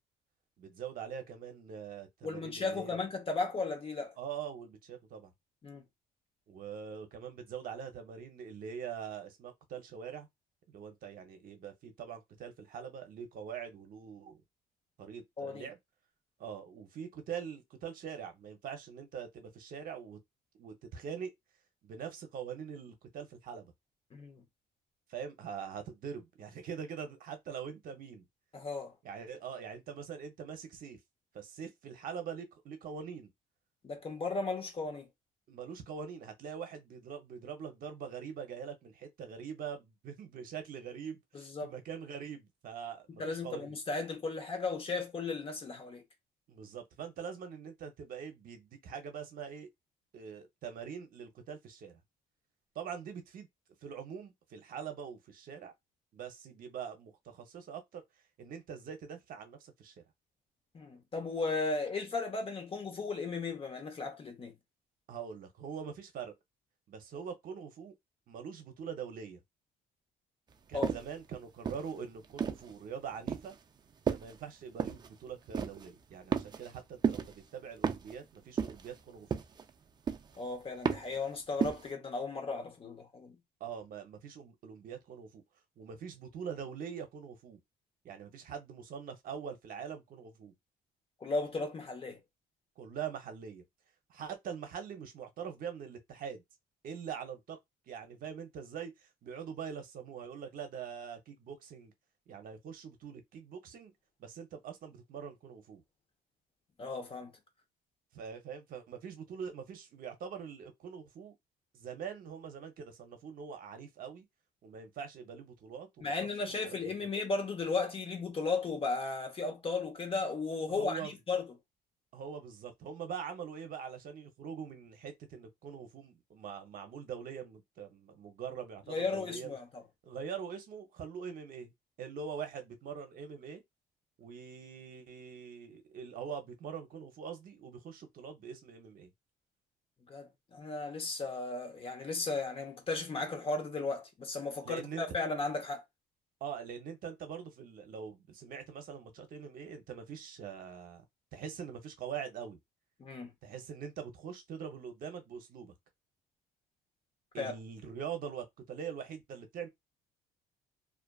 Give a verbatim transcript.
بتزود عليها كمان آه، تمارين اللي والمنشاكو كمان هي كانت تبعكم ولا دي لا؟ اه والبتشاكو طبعا. مم. وكمان بتزود عليها تمارين اللي هي اسمها قتال شوارع، اللي هو انت يعني يبقى في طبعا قتال في الحلبة ليه قواعد وله طريقة قوانين. لعب. اه وفي قتال قتال شارع، ما ينفعش ان انت تبقى في الشارع وت- وتتخانق بنفس قوانين القتال في الحلبة، مم. فاهم؟ ه- هتتضرب يعني كده كده حتى لو انت مين. اهو يعني اه يعني انت مثلا انت ماسك سيف، فالسيف في الحلبة ليه ليه قوانين، لكن بره ملوش قوانين. ملوش قوانين. هتلاقي واحد بيضرب بيضرب لك ضربة غريبة جاية لك من حتة غريبة ب- بشكل غريب في بالظبط، مكان غريب، انت فمفيش لازم تبقى قوانين. مستعد لكل حاجه وشايف كل الناس اللي حواليك. بالظبط، فانت لازم ان انت تبقى ايه، بيديك حاجة بقى اسمها ايه، اه تمارين للقتال في الشارع. طبعا دي بتفيد في العموم في الحلبة وفي الشارع، بس بيبقى متخصصة اكتر ان انت ازاي تدافع عن نفسك في الشارع. مم. طب وايه الفرق بقى بين الكونج فو والام ام اي بما انك لعبت الاثنين؟ هقول لك، هو مفيش فرق، بس هو الكونغ فو ملوش بطولة دولية. كان اه زمان كانوا قرروا ان الكونغ فو رياضة عنيفة، فما ينفعش يبقى ليك بطولة دولية، يعني عشان كده حتى انت لو بتتابع الاولمبياد مفيش اولمبياد كونغ فو. اه فعلا دي حقيقه، وانا استغربت جدا اول مره اعرف الحاجه دي. اه ما- مفيش اولمبياد كونغ فو، ومفيش بطولة دولية كونغ فو، يعني مفيش حد مصنف اول في العالم كونغ فو. كلها بطولات محليه. كلها محلية، حتى المحلي مش معترف بيها من الاتحاد الا على نطاق، يعني فاهم انت ازاي بيقعدوا بقى يلصموها، يقول لك لا ده كيك بوكسنج، يعني هيخشوا بطولة كيك بوكسنج بس انت اصلا بتتمرن كونغ فو. اه فهمت. فا- فاهم؟ فمفيش بطولة، مفيش بيعتبر ال- الكونغ فو زمان، هما زمان كده صنفوه ان هو عنيف قوي وما ينفعش يبقى ليه بطولات وما مع ان يعرفش انا يخش شايف على الام ام بطولات. اي برضو دلوقتي ليه بطولات وبقى فيه ابطال وكده وهو هو عنيف برضو. هو بالظبط، هم بقى عملوا ايه بقى علشان يخرجوا من حتة ان الكونغ فو مع- معمول دوليا، مت- مجرب يعتبر غيروا دوليا. اسمه طبعا. غيروا اسمه خلوه ام ام ايه، اللي هو واحد بيتمرن ام ام ايه و ال- هو بيتمرن كونغ فو قصدي، وبيخش بطولات باسم ام ام ايه. بجد انا لسه يعني لسه يعني مكتشف معاك الحوار ده دلوقتي، بس لما فكرت لان فيها انت فعلا عندك حق. اه لان انت انت برضه في ال... لو سمعت مثلا ماتشات ام ام ايه، انت مفيش آه، تحس ان مفيش قواعد قوي، امم تحس ان انت بتخش تضرب اللي قدامك باسلوبك. فعلا. الرياضه القتاليه الوحيده اللي بتعمل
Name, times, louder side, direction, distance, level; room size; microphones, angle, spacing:
voice 1, 0.6-3.0 4.2-5.3 6.5-10.3 10.7-14.4 15.0-15.8 16.4-20.2 20.6-21.3 21.8-23.7 25.1-28.2 29.0-31.0 31.3-33.3 35.5-43.8 46.5-49.7 50.1-52.0 52.7-53.5 53.8-55.7 56.1-58.0 58.4-59.9 65.1-66.3 66.9-67.9 68.3-69.4 70.7-73.5 74.1-79.4 83.6-85.4 85.8-87.6 88.0-90.5 92.8-93.6 94.1-96.4 96.8-97.6 97.9-101.9 102.3-103.9 104.2-105.8 108.1-111.3 111.7-114.2 114.6-117.1 120.7-121.1 122.1-129.5 130.0-131.7 132.0-133.6 134.2-139.1 144.6-145.0 146.4-151.0 151.3-152.6 153.4-155.7 157.3-159.7, right 7 dB, 55° right, 0.7 m, -43 dB
voice 2, 2.2-4.1 5.6-5.8 15.4-15.7 24.1-24.3 28.5-28.9 33.8-35.0 41.3-41.7 43.1-46.0 60.7-64.5 70.7-70.9 80.4-83.4 91.2-92.2 106.8-107.3 116.0-121.4 128.9-129.8 140.1-145.8 153.0-153.3 157.4-157.5, left 3 dB, 35° left, 0.9 m, -35 dB
sound 1, 70.8-71.2 71.6-72.7 73.3-73.6 74.1-74.4 74.8-75.1 75.5-75.9 76.3-76.8 77.0-77.4 77.8-78.2 78.6-79.0 79.3-79.7 80.1-80.4 80.8-81.2 81.6-81.9, right 7 dB, 25° right, 0.4 m, -33 dB
2.5 x 2.4 x 2.3 m
cardioid pair, 110°, 17 cm